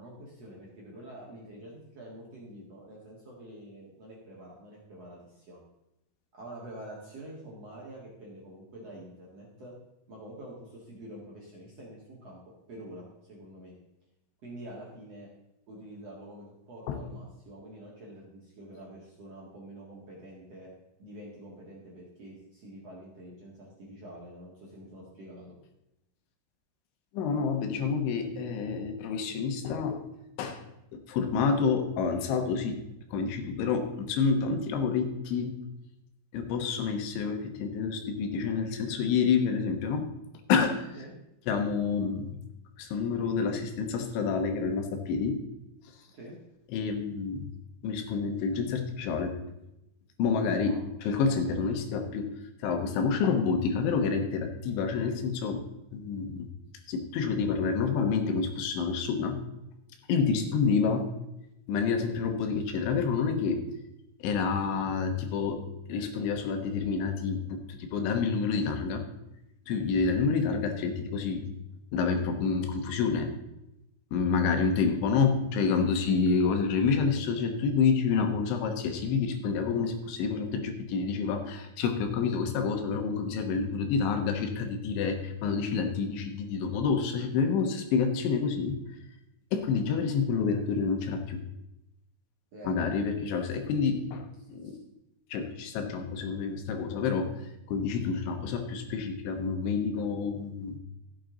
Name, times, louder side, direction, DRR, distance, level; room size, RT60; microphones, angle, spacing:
voice 1, 0.0-5.6 6.3-9.7 10.1-12.4 12.7-13.7 14.4-15.3 15.7-20.7 21.0-25.5 40.9-41.1 46.1-46.4 50.6-50.8 76.0-76.2 92.5-92.8 94.4-94.8, right 1 dB, 50° right, -4 dB, 2.2 m, -47 dB
voice 2, 27.1-30.0 30.4-30.7 31.1-32.8 33.1-35.6 36.3-40.0 40.5-40.9 41.5-42.4 42.8-45.4 46.7-47.5 47.8-49.4 50.2-52.3 52.6-55.6 55.9-56.5 56.9-59.4 60.1-61.1 61.7-63.6 64.2-65.6 65.9-69.0 69.7-71.5 71.9-73.3 74.1-88.8 89.5-91.4 92.7-94.8 95.3-97.4 97.7-100.8, left 5 dB, 80° left, 5 dB, 3.5 m, -28 dB
14.0 x 8.7 x 3.9 m, 0.88 s
omnidirectional pair, 5.4 m